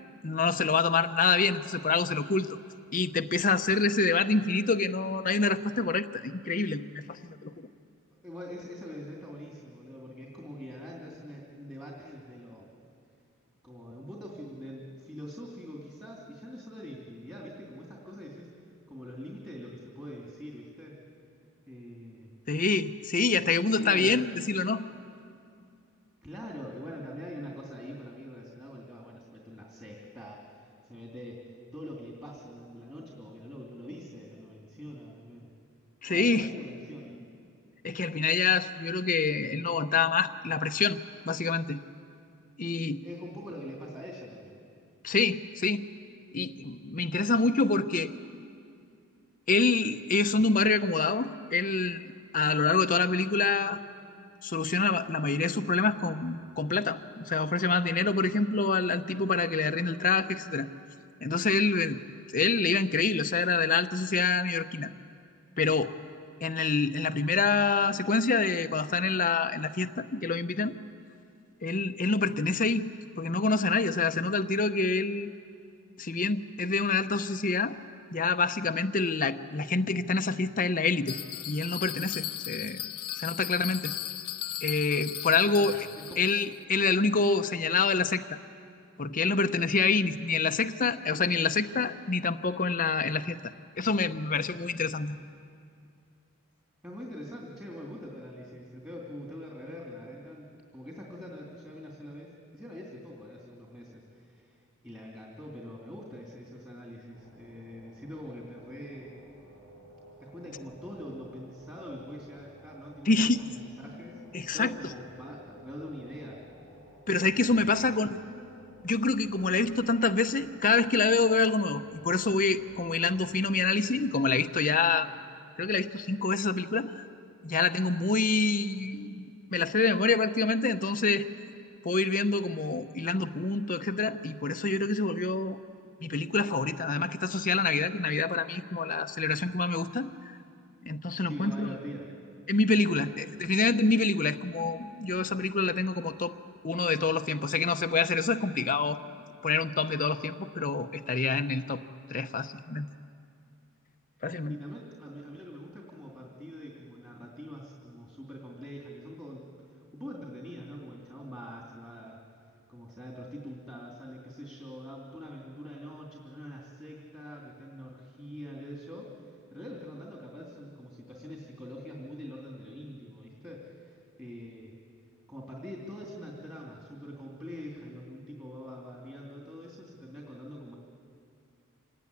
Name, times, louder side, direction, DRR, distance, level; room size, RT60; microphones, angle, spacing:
voice 1, 0.2-2.5 2.9-7.5 22.5-24.8 36.0-36.5 37.8-41.0 41.3-41.8 42.6-43.0 45.0-45.8 46.3-48.1 49.5-53.8 54.4-60.7 61.2-62.0 62.3-64.9 65.6-65.9 66.4-70.8 71.6-72.9 73.2-75.3 76.0-77.8 78.1-81.2 81.5-82.8 83.1-83.9 84.6-85.8 86.2-88.2 89.0-93.4 93.8-95.2 113.1-113.4 114.3-114.7 117.1-118.2 118.8-125.1 125.6-127.1 127.4-131.3 131.8-135.6 136.0-140.4 140.9-141.7 142.5-146.3 146.6-149.0 149.4-151.8 152.1-152.9 154.2-154.6, left 4 dB, 40° left, 11 dB, 0.8 m, -27 dB
voice 2, 8.2-12.7 13.6-18.5 18.9-21.0 21.7-22.3 23.8-24.1 26.2-35.5 36.0-37.1 43.0-44.6 85.5-85.6 86.1-86.2 96.8-109.1 110.2-116.4 117.3-117.8 141.2-142.1 142.9-143.0 154.5-159.4 159.9-162.2 162.7-174.7 175.3-180.8, equal, 10° right, -2 dB, 2.9 m, -44 dB
Bell, 81.1-86.6, left 12 dB, 85° left, 0.9 m, -37 dB
sound 1, 107.1-124.4, equal, 70° right, 6.4 m, -54 dB
26.5 x 18.0 x 9.8 m, 2.4 s
head